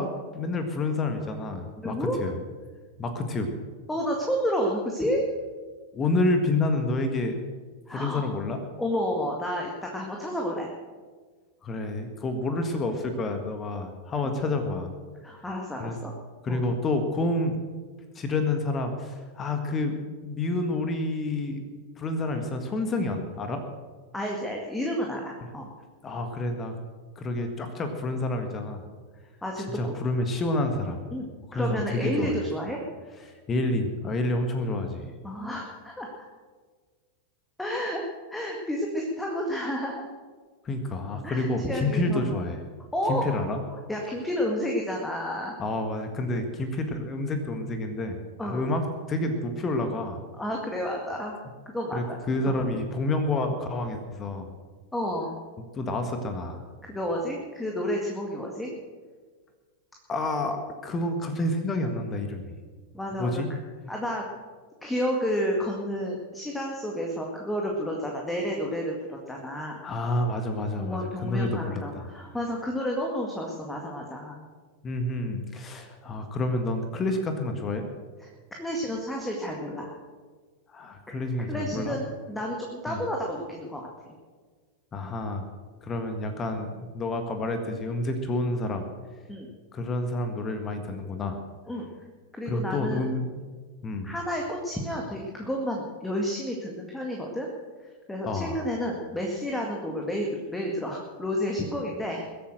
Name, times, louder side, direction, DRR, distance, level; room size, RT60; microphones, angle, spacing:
voice 1, 0.0-2.3 3.0-3.5 5.9-7.4 7.9-8.6 11.6-14.9 15.8-16.0 16.4-17.6 18.1-21.7 22.0-23.6 26.0-26.8 27.1-28.8 29.7-31.0 31.5-32.4 33.2-35.1 40.6-42.6 43.1-43.6 45.6-50.2 51.9-54.5 55.7-56.6 60.1-62.5 63.2-63.5 69.8-72.1 74.8-77.9 80.7-82.0 82.9-83.0 84.9-85.4 85.8-88.9 89.7-91.4 92.4-93.4 93.8-94.1 98.2-98.6, left 2 dB, 25° left, 6 dB, 1.6 m, -29 dB
voice 2, 1.8-2.2 3.9-5.2 7.9-8.2 8.8-10.7 14.2-14.5 15.2-16.1 16.5-16.6 24.1-25.7 29.4-29.9 31.1-31.3 31.5-32.8 35.2-36.1 37.6-38.0 38.3-40.1 41.2-42.2 42.9-43.2 43.9-45.5 48.4-48.7 50.4-51.4 51.7-52.2 52.5-52.6 54.9-55.3 56.8-58.7 62.9-63.4 63.9-64.3 64.8-69.8 70.8-74.5 78.6-79.9 81.4-83.9 89.3-89.5 91.7-91.9 92.3-93.0 94.0-97.5 98.1-102.2, equal, 5° left, 0 dB, 2.0 m, -30 dB
21.5 x 8.6 x 6.6 m, 1.5 s
figure-of-eight pair, 90°, 0 cm